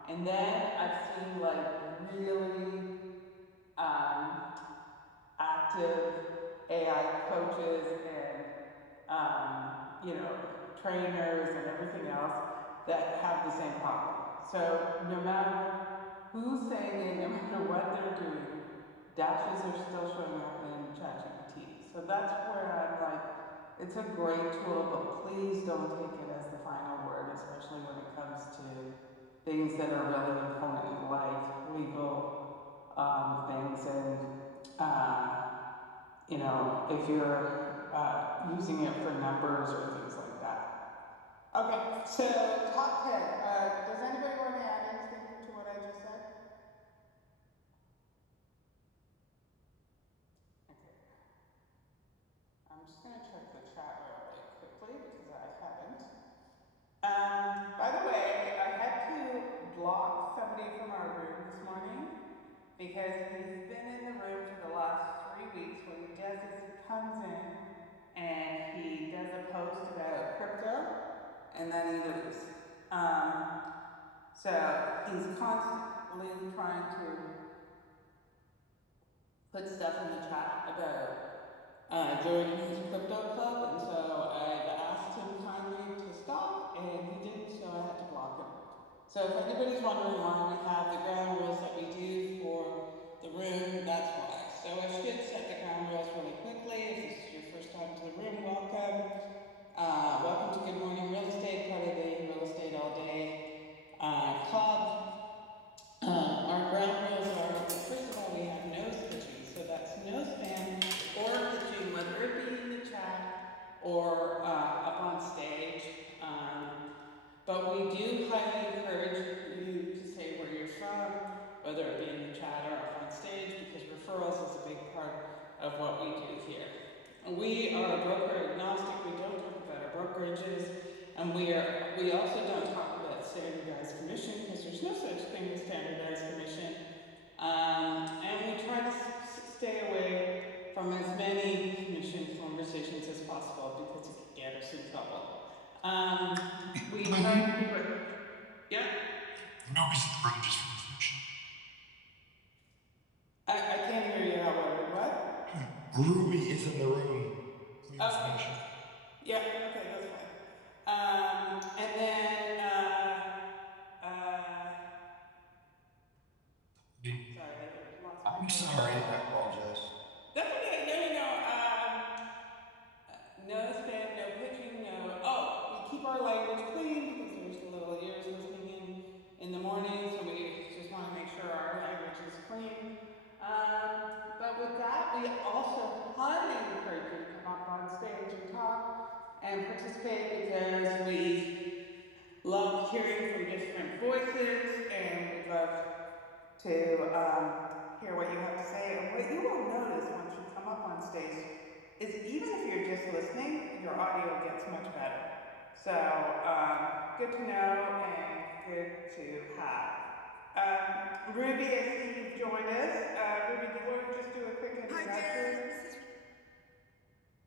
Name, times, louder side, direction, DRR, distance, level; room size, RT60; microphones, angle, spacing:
voice 1, 0.0-2.9 3.8-4.4 5.4-6.1 6.7-8.5 9.1-9.7 10.0-12.3 12.9-14.2 14.5-15.8 16.3-18.6 19.2-23.2 23.8-28.9 29.4-32.3 33.0-34.3 34.8-35.4 36.3-40.7 41.5-46.2 52.7-54.4 54.8-56.0 57.0-60.1 60.4-62.1 62.8-65.0 65.2-66.5 66.8-67.5 68.1-70.9 71.5-72.4 72.9-73.4 74.3-75.8 76.1-77.3 79.5-81.1 81.9-88.5 89.1-92.7 93.2-99.0 99.7-103.3 104.0-105.0 106.0-110.7 111.1-113.2 113.8-116.7 117.5-121.2 121.6-125.1 125.6-126.8 127.2-136.8 137.4-140.2 140.8-146.4 146.9-147.8 148.7-148.9 153.5-155.2 158.0-158.4 159.2-160.3 160.6-163.3 164.0-164.8 167.4-168.2 168.5-169.2 170.3-172.0 173.1-178.9 179.4-182.9 183.2-184.1 184.4-188.8 189.4-191.5 192.1-195.7 196.6-197.6 198.0-201.4 202.0-205.3 205.8-209.9 210.5-215.6, left 1 dB, 35° left, -3 dB, 1.6 m, -36 dB
sound 1, 107.2-112.2, right 3 dB, 20° right, 0.5 m, -45 dB
voice 2, 146.6-147.4 149.4-151.2 155.5-157.4 157.9-158.0 167.0-167.2 168.2-169.9, right 2 dB, 65° right, 4 dB, 0.8 m, -33 dB
voice 3, 214.9-216.0, left 6 dB, 60° left, 7 dB, 0.4 m, -40 dB
14.0 x 9.4 x 2.9 m, 2.4 s
head